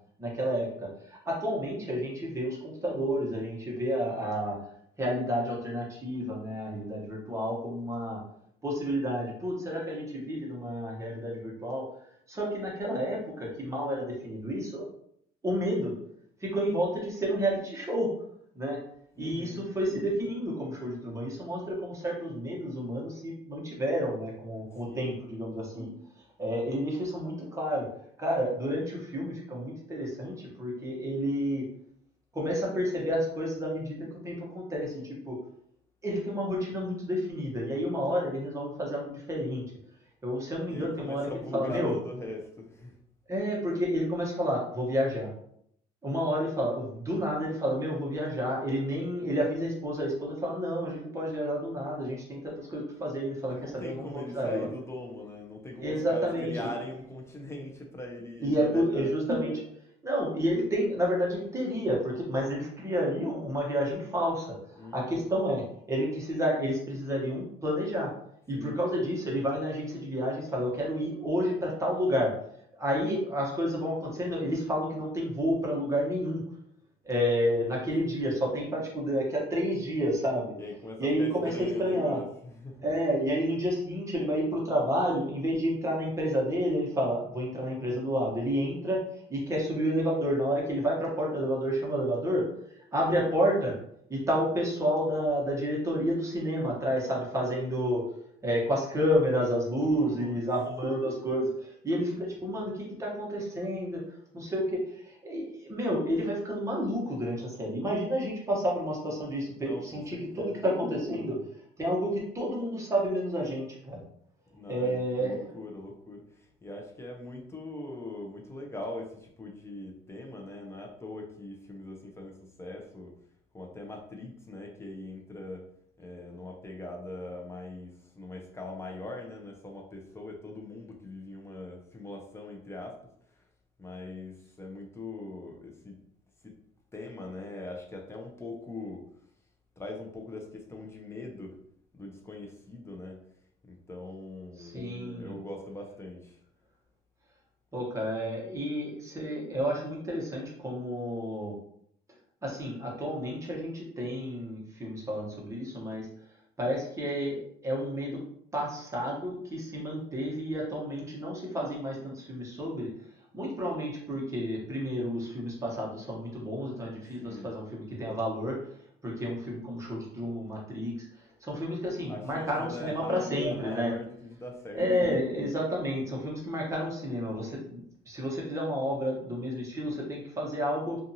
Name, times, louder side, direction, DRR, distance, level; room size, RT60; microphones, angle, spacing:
voice 1, 0.2-4.6 5.0-8.2 8.6-11.8 12.3-14.8 15.4-16.0 16.4-18.1 18.5-18.8 19.2-25.9 26.4-27.9 28.2-31.6 32.3-35.4 36.0-39.6 40.2-41.3 41.5-41.9 43.3-45.3 46.0-54.7 55.8-56.7 58.4-59.5 60.0-64.6 64.9-68.1 68.5-72.3 72.8-76.4 77.0-80.5 81.0-82.2 82.8-89.0 89.3-92.5 92.9-93.8 94.1-98.0 98.4-104.0 104.3-111.4 111.8-114.0 114.7-115.5 144.6-145.4 147.7-151.5 152.4-156.0 156.6-158.2 158.5-162.9 163.3-168.5 169.0-170.9 171.4-173.9 174.7-181.0, equal, 15° right, -3 dB, 1.0 m, -30 dB
voice 2, 19.2-19.7 24.8-25.2 40.7-43.0 53.4-59.1 64.8-65.4 68.5-68.8 80.6-82.9 99.8-100.4 109.6-110.5 114.5-123.2 123.5-125.7 126.0-133.0 133.8-136.0 136.4-136.5 136.9-139.1 139.8-141.6 141.9-143.2 143.6-144.8 145.2-146.4 167.2-167.5 172.1-175.2, left 2 dB, 15° left, 0 dB, 0.6 m, -41 dB
2.7 x 2.5 x 2.7 m, 0.69 s
cardioid pair, 110°, 17 cm